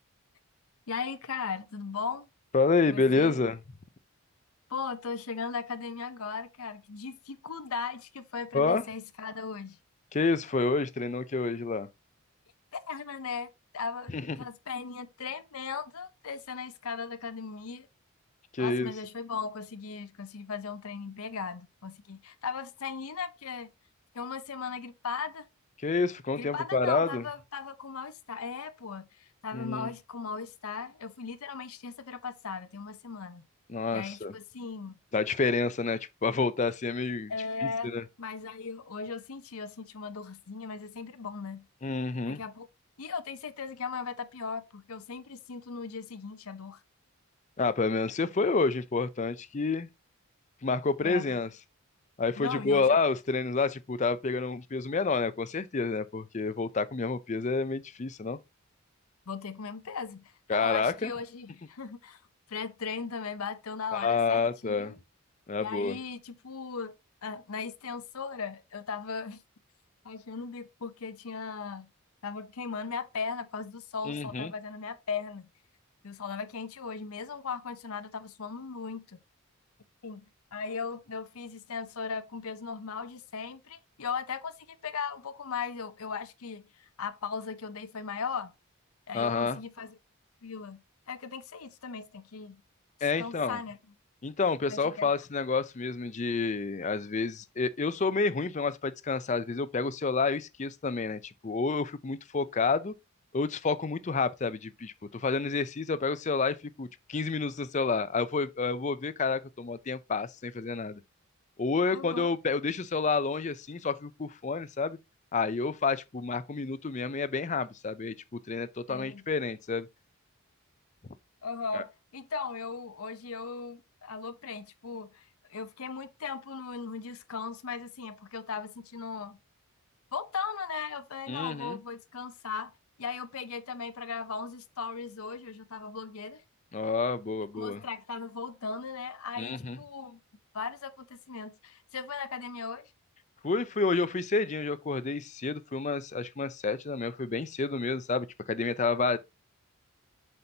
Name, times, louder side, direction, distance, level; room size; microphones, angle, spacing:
voice 1, 0.9-2.3 2.9-3.4 4.7-9.8 12.7-17.9 18.6-23.7 24.1-25.5 26.4-33.4 33.9-35.0 37.3-37.9 38.2-41.6 42.3-42.7 43.0-46.8 51.0-51.3 52.4-53.0 59.3-62.2 62.5-65.0 65.6-67.0 67.2-69.4 70.0-71.9 72.2-75.5 76.0-79.2 80.0-80.2 80.5-84.5 84.8-88.5 89.1-89.9 90.4-92.6 93.2-93.8 94.7-95.1 111.9-112.3 118.9-119.2 121.4-129.4 130.1-132.7 133.0-136.4 137.5-140.2 140.5-142.9, left 5 dB, 75° left, 0.7 m, -37 dB
voice 2, 2.5-3.6 8.5-8.9 10.1-11.9 14.1-14.4 18.5-18.9 25.8-27.2 29.5-29.9 33.7-34.3 35.1-37.3 37.8-38.0 41.8-42.4 47.6-49.9 50.6-51.5 52.2-58.4 60.5-61.1 63.9-64.9 65.5-66.0 74.0-74.5 89.1-89.6 93.0-93.6 94.2-102.9 103.3-111.0 111.6-115.0 115.3-118.1 118.5-119.9 121.7-121.8 131.3-131.8 136.7-137.8 139.4-139.8 143.4-149.2, left 4 dB, 30° left, 0.4 m, -29 dB
7.8 x 5.6 x 2.8 m
head